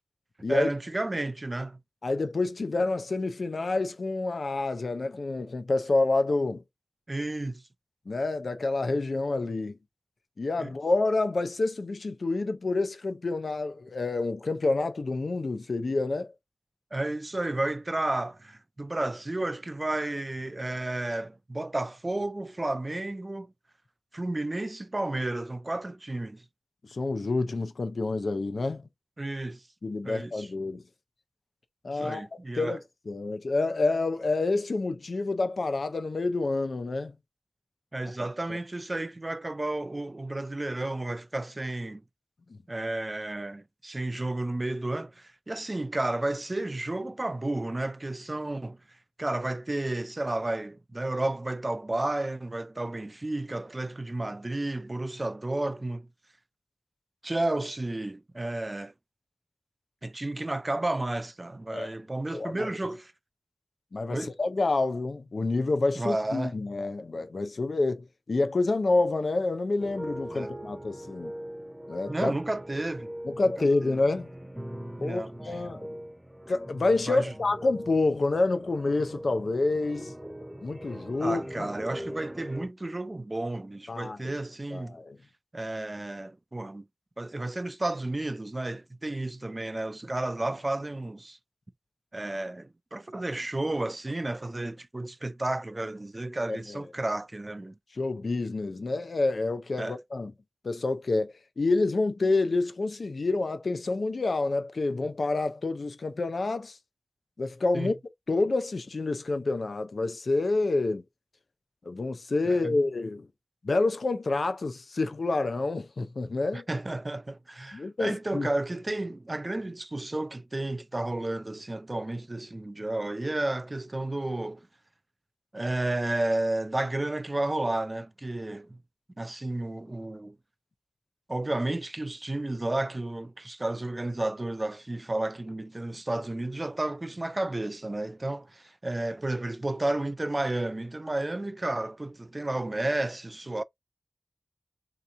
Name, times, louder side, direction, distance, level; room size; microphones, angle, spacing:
voice 1, 0.5-1.8 7.1-7.6 10.6-10.7 16.9-23.5 24.1-26.4 29.2-29.6 30.0-30.5 31.9-32.8 37.9-42.0 42.7-48.8 49.2-56.1 57.2-58.9 60.0-63.1 64.1-64.3 66.0-66.6 70.3-70.5 72.1-73.1 73.6-74.0 75.0-75.6 77.1-77.3 81.2-85.0 85.5-86.9 87.2-91.4 92.1-97.8 99.8-100.0 107.7-107.9 112.5-112.8 116.5-124.7 125.5-128.8 129.2-130.4 131.3-143.6, right 2 dB, 35° right, 0.3 m, -32 dB
voice 2, 2.0-6.6 8.1-9.8 10.4-16.3 26.9-28.9 29.8-30.8 31.8-32.8 33.1-37.2 42.5-42.6 61.7-61.9 62.3-62.7 63.9-71.3 71.9-72.3 73.3-74.3 75.0-76.0 76.5-80.1 80.6-81.7 83.9-84.2 84.7-85.2 96.5-96.8 97.9-100.3 100.6-106.8 107.4-107.9 108.3-111.0 111.8-113.3 113.6-116.6 117.7-118.5, left 3 dB, 85° left, 0.5 m, -28 dB
sound 1, 69.8-82.7, equal, 10° right, 0.7 m, -41 dB
3.4 x 2.9 x 2.5 m
wide cardioid pair, 65°, 0 cm